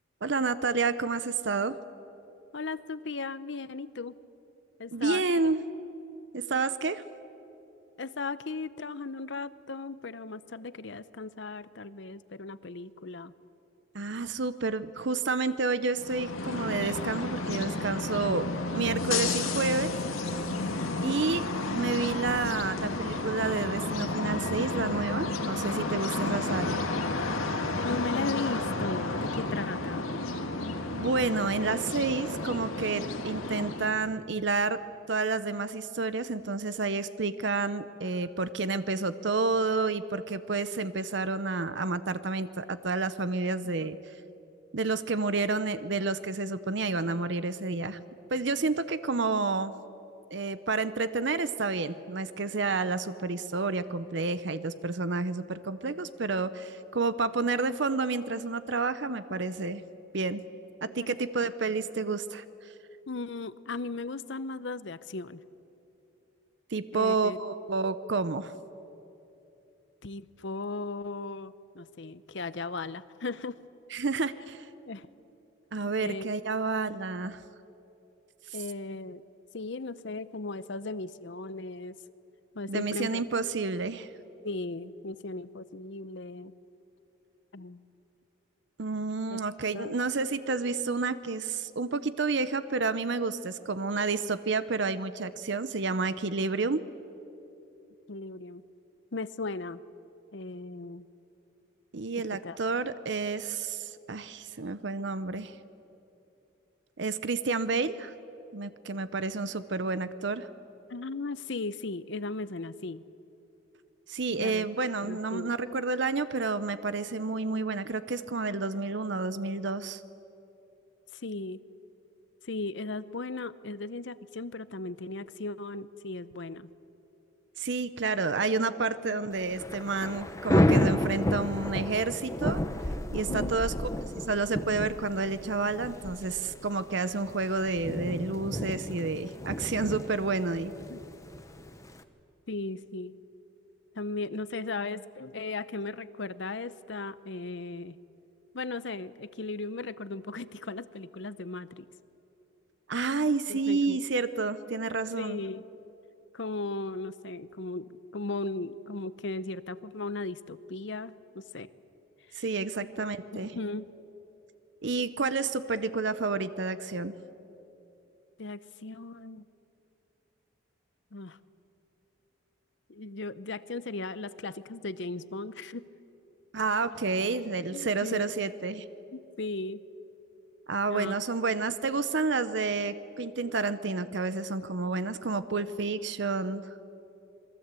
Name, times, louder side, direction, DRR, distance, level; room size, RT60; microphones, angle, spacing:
voice 1, 0.2-1.8 4.9-5.6 6.3-7.0 13.9-18.5 18.7-19.9 21.0-21.4 21.7-26.9 30.9-34.8 35.1-44.0 44.7-48.0 48.3-49.7 50.3-59.8 60.1-60.4 60.8-62.4 66.7-68.5 73.9-74.7 75.7-77.4 82.7-84.1 88.8-96.8 101.9-105.5 107.0-108.1 108.5-110.5 114.1-120.0 127.6-132.6 133.1-133.7 134.2-140.7 152.9-155.4 162.4-163.5 164.8-167.1 176.5-178.8 180.7-186.6, right 3 dB, 60° right, 13 dB, 0.7 m, -30 dB
voice 2, 2.5-4.2 4.8-5.2 8.0-13.3 20.8-21.2 27.8-30.1 43.8-43.9 60.9-61.1 63.1-65.4 66.9-67.4 70.0-73.6 74.9-75.1 76.0-76.3 78.5-79.2 79.5-81.9 82.5-83.2 84.4-86.5 87.5-87.8 89.3-89.4 89.7-90.0 98.1-98.6 99.1-99.8 100.3-101.1 102.4-102.6 110.9-113.0 114.3-114.7 115.0-115.5 121.1-121.6 122.4-126.7 129.0-129.2 133.1-133.5 140.9-141.0 142.5-143.2 144.0-148.0 148.5-151.8 153.5-154.0 155.2-155.6 156.3-161.7 162.3-162.4 162.8-162.9 163.4-163.9 168.4-169.4 171.1-171.4 172.9-175.9 177.7-178.3 179.1-179.8 180.9-181.1, left 3 dB, 60° left, 16 dB, 0.7 m, -37 dB
sound 1, 15.9-34.0, left 2 dB, 85° left, 2.0 m, -32 dB
Thunder / Rain, 129.4-142.0, left 1 dB, 15° left, 0.8 m, -31 dB
27.0 x 21.5 x 8.3 m, 2.9 s
head